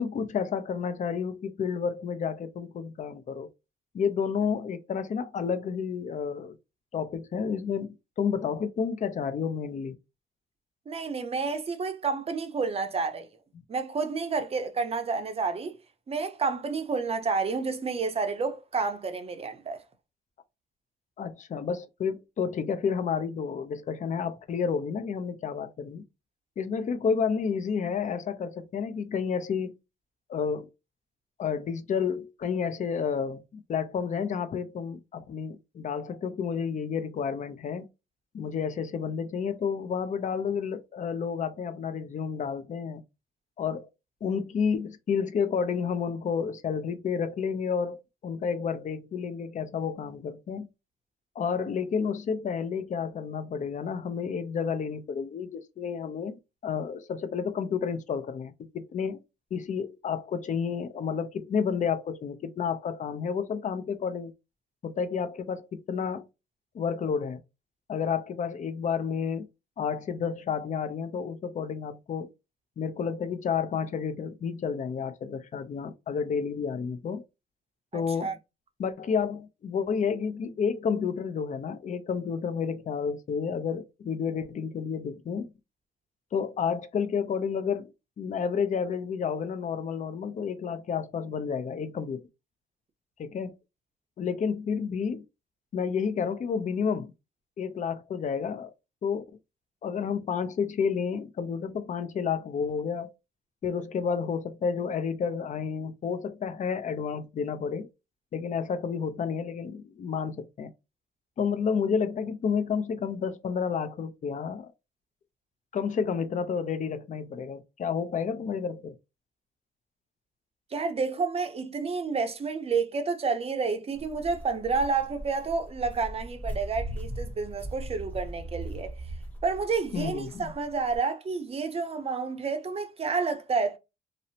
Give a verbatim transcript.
तू कुछ ऐसा करना चाह रही हो कि फील्ड वर्क में जाके तुम खुद काम करो। ये दोनों एक तरह से ना अलग ही टॉपिक्स हैं। इसमें तुम बताओ कि तुम क्या चाह रही हो मेनली। नहीं नहीं, मैं ऐसी कोई कंपनी खोलना चाह रही हूँ। मैं खुद नहीं करके करना चाहने चाह रही। मैं एक कंपनी खोलना चाह रही हूँ जिसमें ये सारे लोग काम करें मेरे अंडर। अच्छा, बस फिर तो ठीक है। फिर हमारी जो डिस्कशन है अब क्लियर होगी ना कि हमने क्या बात करनी है। इसमें फिर कोई बात नहीं, इजी है। ऐसा कर सकते हैं ना कि कहीं ऐसी डिजिटल कहीं ऐसे प्लेटफॉर्म्स हैं जहाँ पे तुम अपनी डाल सकते हो कि मुझे ये ये रिक्वायरमेंट है, मुझे ऐसे ऐसे बंदे चाहिए, तो वहाँ पे डाल दोगे। ल- अ, लोग आते हैं अपना रिज्यूम डालते हैं और उनकी स्किल्स के अकॉर्डिंग हम उनको सैलरी पे रख लेंगे और उनका एक बार देख भी लेंगे कैसा वो काम करते हैं। और लेकिन उससे पहले क्या करना पड़ेगा ना, हमें एक जगह लेनी पड़ेगी जिसमें हमें अ, सबसे पहले तो कंप्यूटर इंस्टॉल करने हैं कि कितने पीसी आपको चाहिए, मतलब कितने बंदे आपको चाहिए, कितना आपका काम है। वो सब काम के अकॉर्डिंग होता है कि आपके पास कितना वर्कलोड है। अगर आपके पास एक बार में आठ से दस शादियां आ रही हैं तो उस अकॉर्डिंग आपको, मेरे को लगता है कि चार पांच एडिटर भी चल जाएंगे। आठ से दस शादियां अगर डेली भी आ रही हैं तो तो अच्छा। बाकी आप, वही है क्योंकि एक कंप्यूटर जो है ना, एक कंप्यूटर मेरे ख्याल से अगर वीडियो एडिटिंग के लिए देखें तो आजकल के अकॉर्डिंग अगर एवरेज एवरेज भी जाओगे ना, नॉर्मल नॉर्मल, तो एक लाख के आसपास बन जाएगा एक कंप्यूटर। ठीक है, लेकिन फिर भी मैं यही कह रहा हूँ कि वो मिनिमम एक लाख तो जाएगा। तो अगर हम पाँच से छः लें कंप्यूटर तो पाँच छः लाख वो हो गया। फिर उसके बाद हो सकता है जो एडिटर आए हैं, हो सकता है एडवांस देना पड़े, लेकिन ऐसा कभी होता नहीं है, लेकिन मान सकते हैं। तो मतलब मुझे लगता है कि तुम्हें कम से कम दस पंद्रह लाख रुपया, कम से कम इतना तो रेडी रखना ही पड़ेगा। क्या हो पाएगा तुम्हारी तरफ से? यार देखो, मैं इतनी इन्वेस्टमेंट लेके तो चल ही रही थी कि मुझे पंद्रह लाख रुपया तो लगाना ही पड़ेगा एटलीस्ट इस बिजनेस को शुरू करने के लिए। पर मुझे ये नहीं हम्म। समझ आ रहा कि ये जो अमाउंट है, तुम्हें क्या लगता है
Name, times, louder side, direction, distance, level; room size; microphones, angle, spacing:
voice 1, 0.0-3.5 3.9-6.6 6.9-9.9 21.2-26.0 26.6-29.7 30.3-30.7 31.4-37.9 38.3-43.0 43.6-43.9 44.2-50.7 51.4-56.4 56.6-59.2 59.5-64.3 64.8-66.3 66.7-67.4 67.9-69.5 69.8-72.3 72.8-77.2 77.9-78.3 78.8-85.5 86.3-87.9 88.2-92.2 93.2-93.6 94.2-95.2 95.7-97.1 97.6-98.7 99.0-99.2 99.8-103.1 103.6-107.9 108.3-110.7 111.4-114.7 115.7-119.0 129.9-130.5, left 6 dB, 40° left, 0.5 m, -30 dB
voice 2, 10.9-13.3 13.7-15.8 16.1-19.8 77.9-78.3 120.7-129.0 129.4-133.8, right 4 dB, 30° right, 0.5 m, -30 dB
Walk footsteps, 123.9-131.0, right 1 dB, 10° left, 0.7 m, -39 dB
2.6 x 2.0 x 2.7 m
cardioid pair, 90°, 20 cm